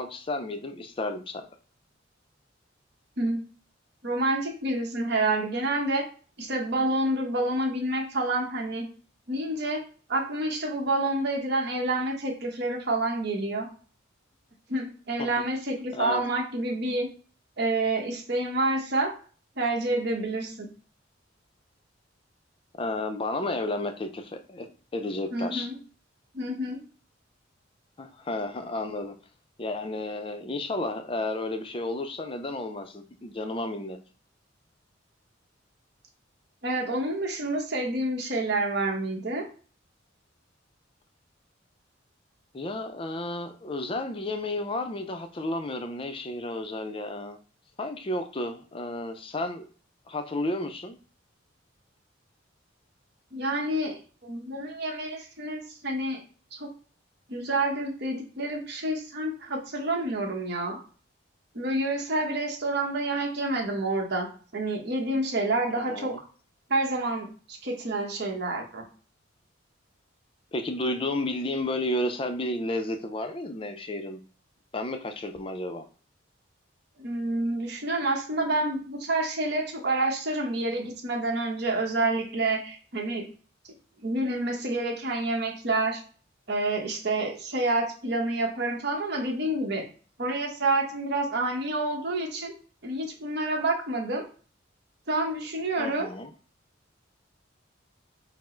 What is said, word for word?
ister miydim? İsterdim sanırım. Hı. Romantik birisin herhalde. Genelde işte balondur, balona binmek falan hani deyince aklıma işte bu balonda edilen evlenme teklifleri falan geliyor. Evlenme teklifi evet. almak gibi bir e, isteğin varsa tercih edebilirsin. Ee, bana mı evlenme teklifi edecekler? Hı hı. Hı hı. Anladım. Yani inşallah eğer öyle bir şey olursa neden olmasın? Canıma minnet. Evet, onun dışında sevdiğin bir şeyler var mıydı? Ya e, özel bir yemeği var mıydı hatırlamıyorum. Nevşehir'e özel ya. Sanki yoktu. E, sen hatırlıyor musun? Yani bunun yemesiniz hani çok güzeldir dedikleri bir şey sanki hatırlamıyorum ya. Böyle yöresel bir restoranda yemek yemedim orada. Hani yediğim şeyler daha Aa, çok her zaman tüketilen şeylerdi. Peki duyduğum, bildiğim böyle yöresel bir lezzeti var mıydı Nevşehir'in? Ben mi kaçırdım acaba? Hmm, düşünüyorum aslında ben bu tarz şeyleri çok araştırırım bir yere gitmeden önce özellikle hani yenilmesi gereken yemekler e, işte seyahat planı yaparım falan ama dediğim gibi oraya seyahatim biraz ani olduğu için hani hiç bunlara bakmadım. Şu an Hı düşünüyorum. hı.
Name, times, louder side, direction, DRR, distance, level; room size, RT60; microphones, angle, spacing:
voice 1, 0.0-1.5 15.2-15.3 15.9-16.2 22.8-25.7 28.0-29.1 29.6-34.0 42.5-47.4 47.8-49.7 50.1-51.0 65.8-66.2 70.5-74.2 74.7-75.9 95.8-96.3, left 2 dB, 30° left, 6 dB, 0.5 m, -32 dB
voice 2, 4.0-6.1 6.4-8.9 9.3-9.8 10.1-13.7 14.7-17.1 17.6-19.1 19.6-20.7 25.3-25.8 26.3-26.8 36.6-39.5 53.3-56.2 56.5-56.7 57.3-60.8 61.5-64.3 64.5-66.1 66.7-68.8 77.0-83.3 84.0-86.0 86.5-89.8 90.2-92.5 92.8-94.2 95.1-96.1, right 2 dB, 60° right, 1 dB, 1.1 m, -28 dB
4.3 x 2.0 x 4.3 m, 0.40 s
head